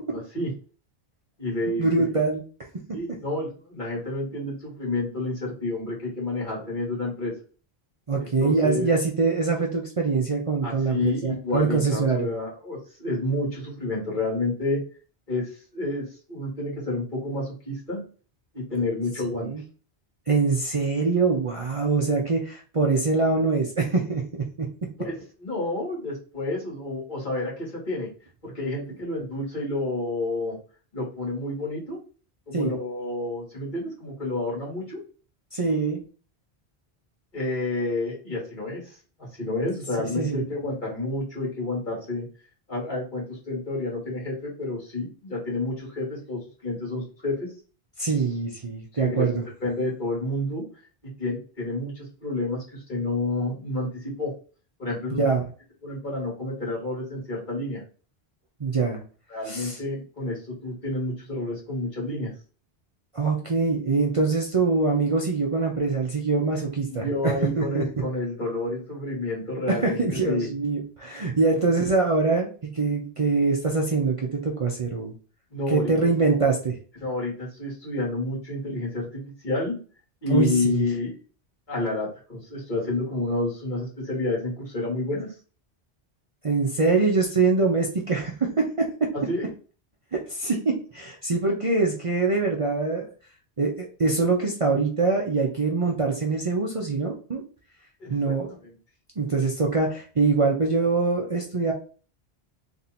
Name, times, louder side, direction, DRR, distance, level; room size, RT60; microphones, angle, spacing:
voice 1, 0.1-0.5 1.4-2.0 2.9-7.3 8.2-8.9 10.6-14.8 15.3-18.0 18.5-19.5 25.0-28.1 28.4-30.6 30.9-32.0 32.5-35.0 37.3-42.2 42.7-47.5 48.9-49.3 49.6-50.6 51.2-54.3 54.8-55.2 55.8-57.8 59.3-62.3 66.9-70.5 71.5-71.6 75.5-75.9 77.0-79.8 80.2-81.1 81.7-85.3 89.3-89.5 98.0-98.3 98.6-98.7, left 2 dB, 50° left, -6 dB, 2.1 m, -29 dB
voice 2, 1.8-2.4 2.9-3.0 8.1-12.3 19.4-19.6 20.3-24.9 32.5-32.7 35.5-36.0 40.0-40.4 48.0-49.4 55.2-55.4 58.6-59.0 59.4-59.8 63.1-67.8 69.7-72.5 72.7-75.1 75.7-76.7 80.3-80.9 86.4-89.1 90.1-93.1 93.6-97.4 98.1-98.5 99.2-101.7, right 4 dB, 35° right, -1 dB, 0.6 m, -24 dB
3.5 x 2.7 x 4.1 m, 0.39 s
omnidirectional pair, 1.1 m